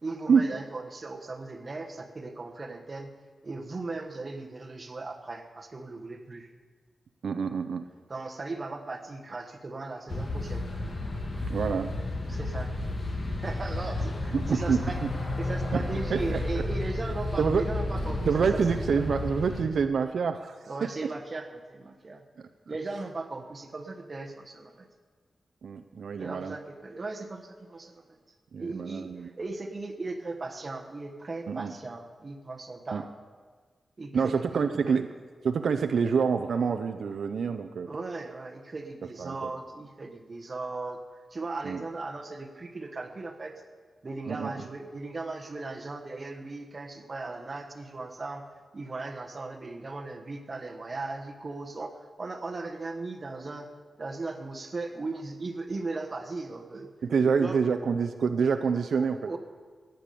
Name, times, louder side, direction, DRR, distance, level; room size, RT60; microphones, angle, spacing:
voice 1, 0.0-3.1 3.4-6.5 8.1-10.7 12.3-12.7 13.3-15.0 15.4-18.6 20.7-22.2 22.7-24.9 26.2-28.2 28.6-33.1 34.0-34.6 37.8-43.6 44.0-48.5 48.7-53.7 54.0-56.9 57.2-57.9 58.7-59.4, right 3 dB, 35° right, 4 dB, 1.2 m, -38 dB
voice 2, 7.2-7.8 11.5-11.9 14.3-14.9 15.7-15.8 16.1-16.7 17.4-17.7 18.3-21.1 25.6-26.5 28.5-29.3 31.5-31.7 32.9-33.0 34.1-35.1 35.4-37.9 39.2-39.5 41.6-41.8 44.3-44.5 57.0-59.2, right 5 dB, 75° right, 8 dB, 0.5 m, -27 dB
sound 1, 10.1-19.6, left 2 dB, 40° left, 1.8 m, -32 dB
14.5 x 9.2 x 6.9 m, 1.5 s
wide cardioid pair, 155°, 0 cm